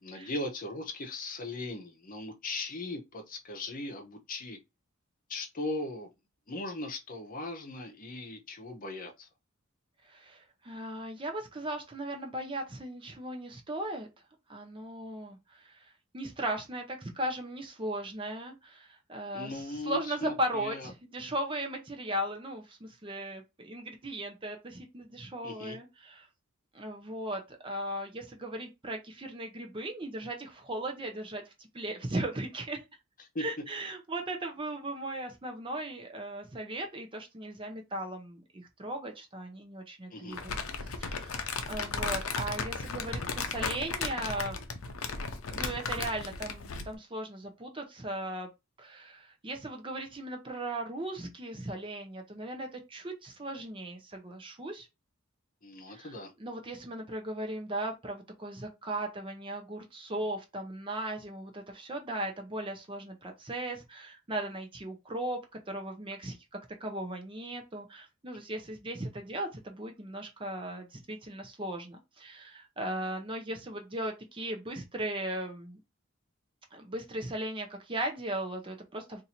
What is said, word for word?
Наделать русских солений. Научи, подскажи, обучи. Что нужно, что важно и чего бояться. А, я бы сказала, что, наверно, бояться ничего не стоит. Оно не страшное, так скажем, не сложное. Э, Ну, сложно запороть. смотря. Дешевые материалы, ну, в смысле, ингредиенты относительно Мгм. дешевые. Э, вот. А, если говорить про кефирные грибы, не держать их в холоде, а держать в тепле всё-таки. Вот это был бы мой основной, э, совет. И то, что нельзя металлом их трогать, что они не очень это Мгм. любят. Э, вот. А если говорить про соленья, ну, это реально, там там сложно запутаться. Если вот говорить именно про русские соленья, то, наверно, это чуть сложнее, соглашусь. Ну, это да. Но вот если мы, например, говорим, да, про вот такое закатывание огурцов там на зиму, вот это всё, да, это более сложный процесс. Надо найти укроп, которого в Мексике как такового нету. Ну, то есть если здесь это делать, это будет немножко действительно сложно. Э, но если вот делать такие быстрые, м, быстрые соленья, как я делала, то это просто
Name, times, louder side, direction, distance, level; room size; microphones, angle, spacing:
voice 1, 0.0-4.6 5.3-6.1 6.5-9.3 19.3-20.9 25.4-25.8 33.3-33.4 40.1-40.4 55.6-56.3, left 2 dB, 40° left, 0.8 m, -38 dB
voice 2, 10.0-14.1 14.5-26.3 26.7-32.8 33.4-40.4 40.7-44.6 45.5-48.5 48.8-54.9 55.9-65.4 65.7-66.4 66.8-75.8 76.7-79.2, right 1 dB, 25° right, 0.6 m, -37 dB
Crumpling crinkling, 40.3-47.0, left 4 dB, 85° left, 0.7 m, -35 dB
2.7 x 2.6 x 4.2 m
head